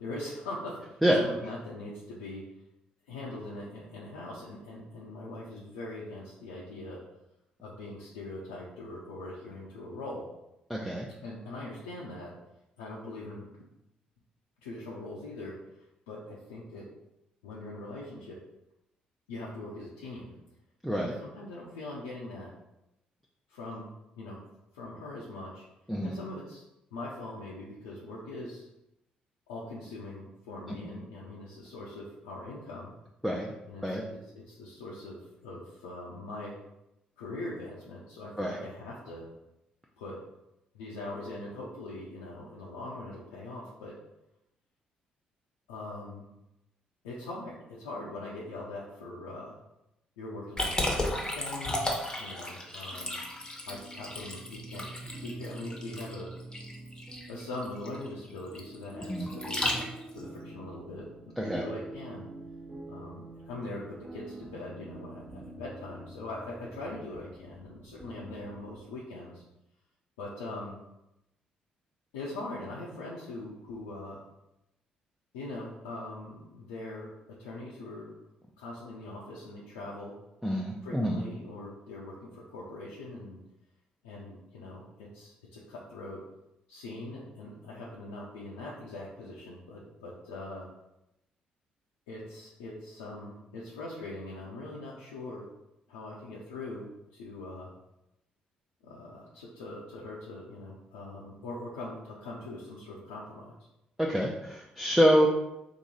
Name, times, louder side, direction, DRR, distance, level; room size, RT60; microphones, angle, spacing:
voice 1, 0.0-2.4 3.0-7.0 7.6-10.2 11.2-12.3 12.8-13.5 14.6-15.5 16.1-16.9 17.4-18.4 19.3-20.3 20.9-22.5 23.5-23.9 24.2-24.4 24.7-25.7 26.0-26.6 26.9-28.7 29.5-32.9 33.7-34.2 34.5-36.5 37.2-39.2 40.0-40.2 40.7-43.9 45.7-46.3 47.0-49.5 50.2-53.2 53.6-54.9 55.2-56.3 57.3-61.0 61.4-62.3 62.9-69.4 70.2-70.8 72.1-74.2 75.3-77.1 77.4-78.1 78.6-80.1 80.8-83.4 84.0-86.2 86.7-90.7 92.1-95.5 95.9-97.7 98.8-103.6, left 2 dB, 85° left, -6 dB, 0.5 m, -42 dB
voice 2, 10.7-11.1 20.8-21.1 25.9-26.2 30.7-30.8 33.2-33.5 33.8-34.0 38.4-38.6 59.1-59.3 61.4-61.6 80.4-81.2 104.0-105.3, equal, ahead, -2 dB, 0.5 m, -26 dB
Liquid, 50.6-60.2, left 1 dB, 20° left, 0.9 m, -34 dB
sound 1, 52.9-68.8, right 2 dB, 20° right, 0.9 m, -46 dB
2.9 x 2.6 x 3.9 m, 0.89 s
hypercardioid pair, 45°, 4 cm